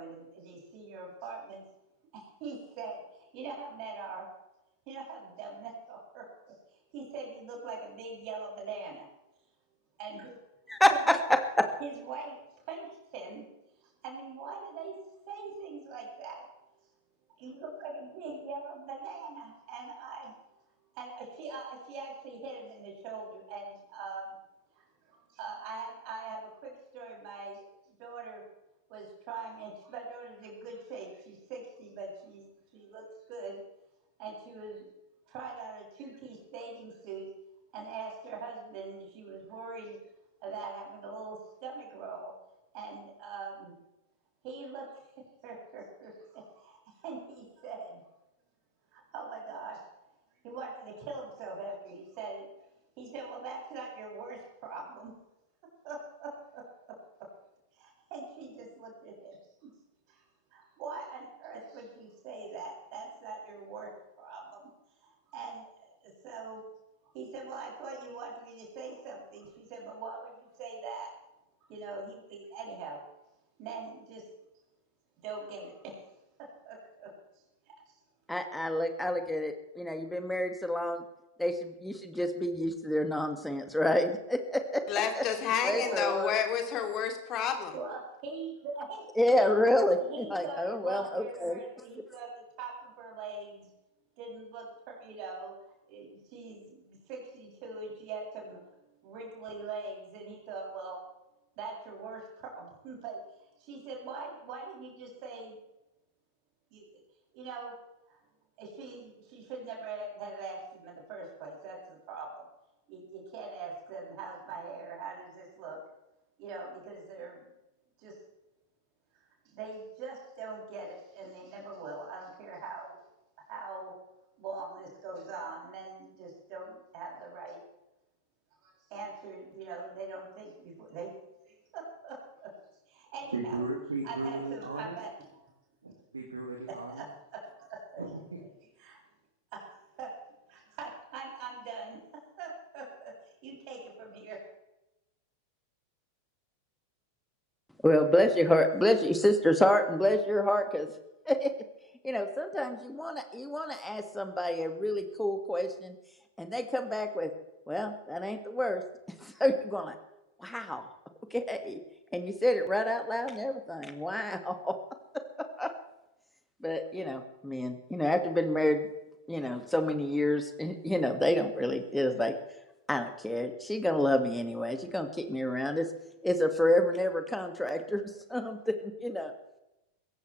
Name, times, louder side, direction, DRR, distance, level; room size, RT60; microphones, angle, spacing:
voice 1, 0.0-1.6 2.1-4.3 4.9-6.6 6.9-9.0 10.0-10.3 10.9-11.0 11.8-13.5 13.8-15.0 15.3-16.4 17.4-20.3 20.9-24.4 24.7-28.4 28.9-33.6 34.2-34.9 35.3-37.3 37.7-40.0 40.4-42.3 42.7-43.7 44.4-48.1 48.9-49.8 50.4-52.5 53.0-55.1 55.8-57.3 57.8-59.7 60.1-60.2 60.5-64.6 65.0-66.6 67.1-71.1 71.7-73.0 73.6-74.3 75.2-76.1 76.4-77.1 77.7-78.0 85.7-86.0 87.3-87.4 87.7-89.1 89.4-89.6 90.0-93.7 94.2-95.6 95.9-98.6 99.0-101.0 101.6-105.6 106.7-107.0 107.3-107.8 108.1-108.2 108.6-112.5 112.9-115.8 116.4-117.5 118.0-118.2 119.4-123.0 123.5-124.0 124.4-127.6 128.6-131.1 131.4-132.6 132.9-133.6 134.0-135.4 136.6-138.1 138.4-138.5 138.8-139.0 139.5-144.4, right 4 dB, 40° right, -2 dB, 7.5 m, -43 dB
voice 2, 10.7-11.7 78.3-81.0 81.4-84.8 85.1-85.2 85.6-86.3 89.2-91.6 147.8-150.9 151.3-151.5 152.0-156.0 156.4-157.3 157.7-158.8 159.2-159.9 160.4-160.9 161.3-161.8 162.1-164.8 165.1-165.7 166.6-168.9 169.3-172.3 172.9-175.9 176.2-179.3, left 1 dB, 5° left, 6 dB, 2.1 m, -29 dB
voice 3, 84.9-87.7, left 8 dB, 35° left, 4 dB, 3.1 m, -30 dB
voice 4, 133.3-134.9 135.8-137.0 138.0-138.4, right 3 dB, 75° right, 2 dB, 2.2 m, -36 dB
22.5 x 16.5 x 3.4 m, 0.92 s
figure-of-eight pair, 90°, 0 cm